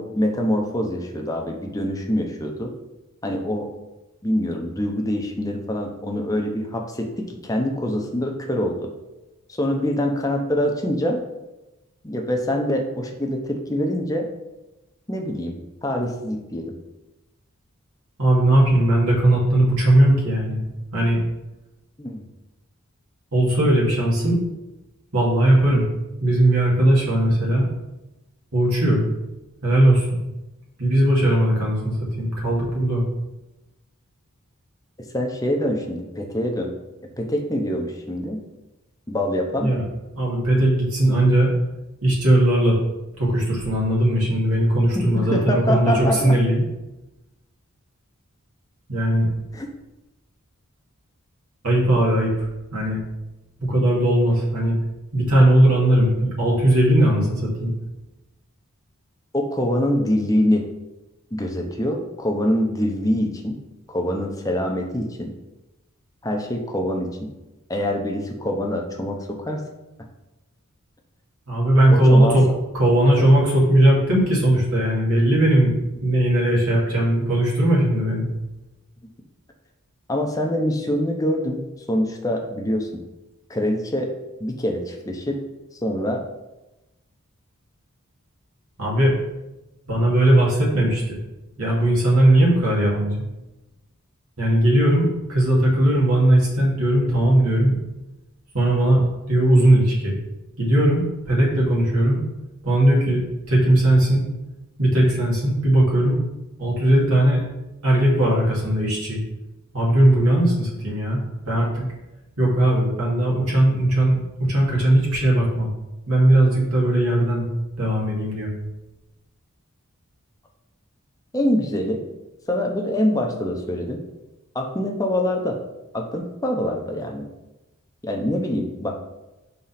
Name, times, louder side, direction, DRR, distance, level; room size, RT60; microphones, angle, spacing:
voice 1, 0.0-2.7 3.2-3.7 4.2-8.9 9.5-11.2 12.0-14.3 15.1-16.7 22.0-22.2 35.1-36.7 37.2-38.4 39.1-39.7 44.9-46.4 49.5-49.7 59.3-60.7 61.3-63.6 63.9-65.3 66.2-67.3 67.7-69.6 71.9-72.4 80.1-81.6 81.9-82.9 83.5-84.1 84.4-85.4 85.8-86.2 121.3-122.0 122.5-124.0 124.5-125.6 125.9-127.3 128.0-129.0, left 1 dB, 15° left, 2 dB, 0.7 m, -24 dB
voice 2, 18.2-20.6 20.9-21.2 23.3-24.4 25.1-25.9 26.2-27.7 28.5-29.1 29.6-30.2 30.8-33.0 39.6-39.8 40.2-41.5 42.0-42.7 43.2-46.6 48.9-49.3 51.6-53.0 53.6-54.7 55.1-57.7 71.5-72.4 72.7-78.3 88.8-89.1 89.9-91.2 91.6-93.2 94.4-97.8 98.5-100.2 100.6-102.2 102.6-104.3 104.8-106.2 106.6-107.4 107.8-109.2 109.7-111.8 112.4-115.7 116.1-117.4 117.8-118.5, right 1 dB, 85° right, -4 dB, 2.5 m, -18 dB
5.7 x 3.8 x 5.8 m, 1.0 s
head